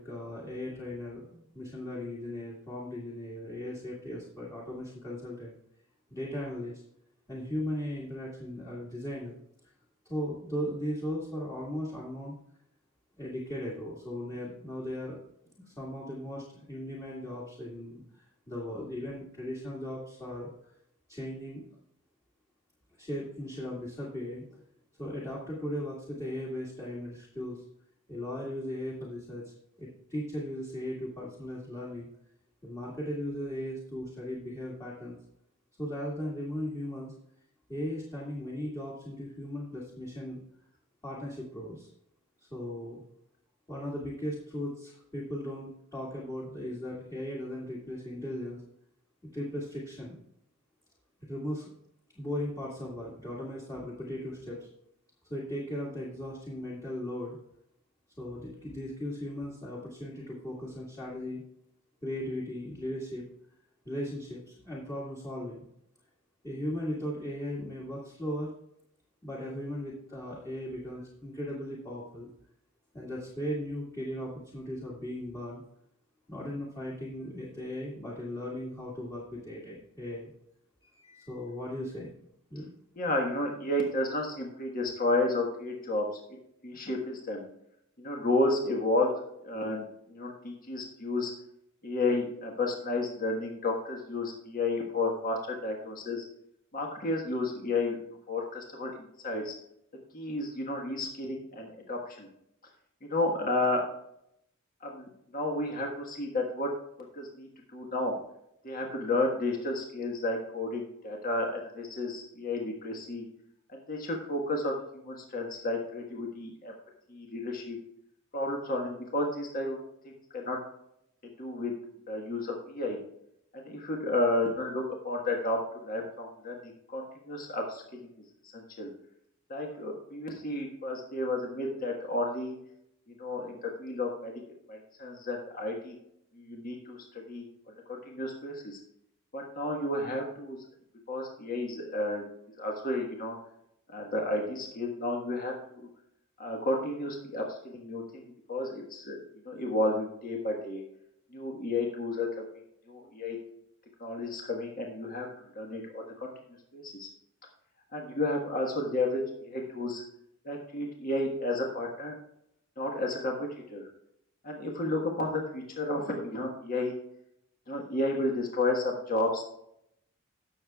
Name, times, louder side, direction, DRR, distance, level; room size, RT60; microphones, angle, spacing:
voice 1, 0.0-5.5 6.1-6.8 7.3-9.4 10.0-12.3 13.2-15.2 15.6-20.5 21.1-21.6 23.0-24.6 25.0-27.6 28.1-32.1 32.6-35.2 35.8-37.1 37.7-40.4 41.0-41.9 42.5-43.0 43.7-48.6 49.3-50.2 51.2-51.7 52.2-54.7 55.3-57.4 58.2-61.4 62.0-63.2 63.8-65.7 66.4-68.5 69.2-72.3 72.9-75.6 76.3-80.3 80.8-82.1 82.5-82.7, left 1 dB, 20° left, -6 dB, 2.1 m, -37 dB
voice 2, 83.0-86.0 86.6-87.5 88.0-89.1 89.4-91.3 91.8-96.3 96.7-98.0 98.3-98.9 99.2-99.5 100.1-102.3 103.0-103.8 104.8-106.7 107.1-108.2 108.6-113.2 113.7-116.7 117.1-117.8 118.3-119.8 120.3-120.6 121.4-121.7 122.1-123.0 123.6-125.6 125.8-128.0 128.4-128.9 129.5-132.6 133.2-134.4 134.7-135.9 136.3-137.5 137.9-138.8 139.3-140.6 141.1-142.2 142.6-143.4 143.9-145.9 146.4-150.8 151.3-152.4 152.9-153.4 154.0-155.3 155.5-156.3 156.7-157.1 157.9-160.0 160.4-162.1 162.8-163.9 164.4-166.9 167.7-169.4, left 2 dB, 45° left, 0 dB, 1.5 m, -32 dB
19.0 x 6.9 x 2.4 m, 0.76 s
head